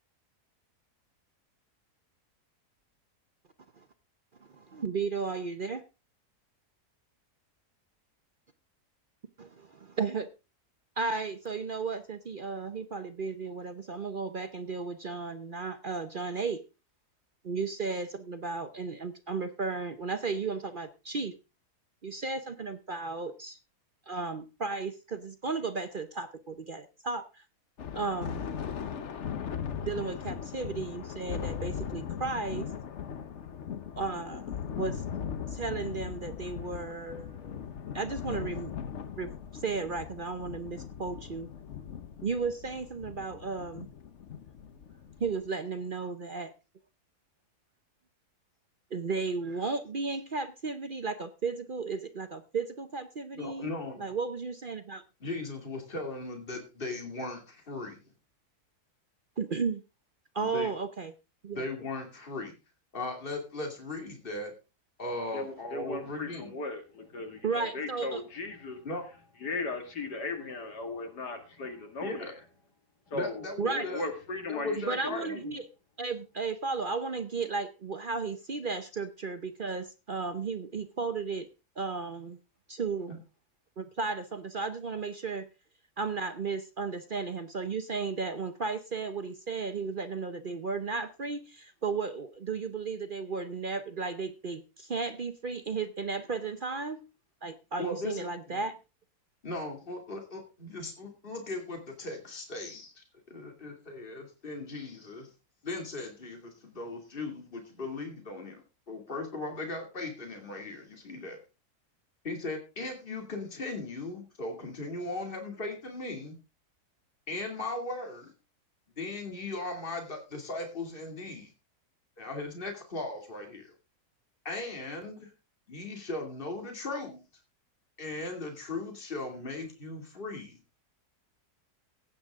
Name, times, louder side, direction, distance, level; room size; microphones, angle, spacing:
voice 1, 4.5-5.8 9.4-10.3 11.0-16.6 17.4-21.3 22.0-23.6 24.1-27.4 27.9-28.4 29.8-32.7 33.9-34.5 34.8-35.0 35.5-37.6 37.9-38.7 39.2-41.5 42.2-43.9 45.2-46.5 48.9-53.7 54.0-55.0 59.4-59.8 60.3-61.1 61.4-61.7 67.4-68.2 73.6-73.9 74.8-75.7 76.0-81.5 81.8-82.4 82.7-83.1 83.8-85.5 86.0-97.1 97.4-98.8, right 4 dB, 45° right, 0.7 m, -34 dB
Thunder, 27.8-45.5, left 8 dB, 50° left, 1.1 m, -39 dB
voice 2, 53.3-54.0 55.2-58.0 60.4-60.7 61.5-62.5 62.9-64.5 65.0-66.5 68.8-69.0 72.0-72.3 73.1-74.1 74.5-75.6 83.1-83.2 97.8-98.6 99.4-105.3 105.6-108.6 108.9-111.4 112.2-116.4 117.3-118.3 119.0-121.5 122.2-123.7 124.4-125.3 125.7-127.2 128.0-130.6, left 2 dB, 35° left, 2.7 m, -38 dB
voice 3, 65.3-68.8 69.4-72.4 73.1-75.3, left 3 dB, 90° left, 2.8 m, -37 dB
15.5 x 9.6 x 3.6 m
omnidirectional pair, 1.7 m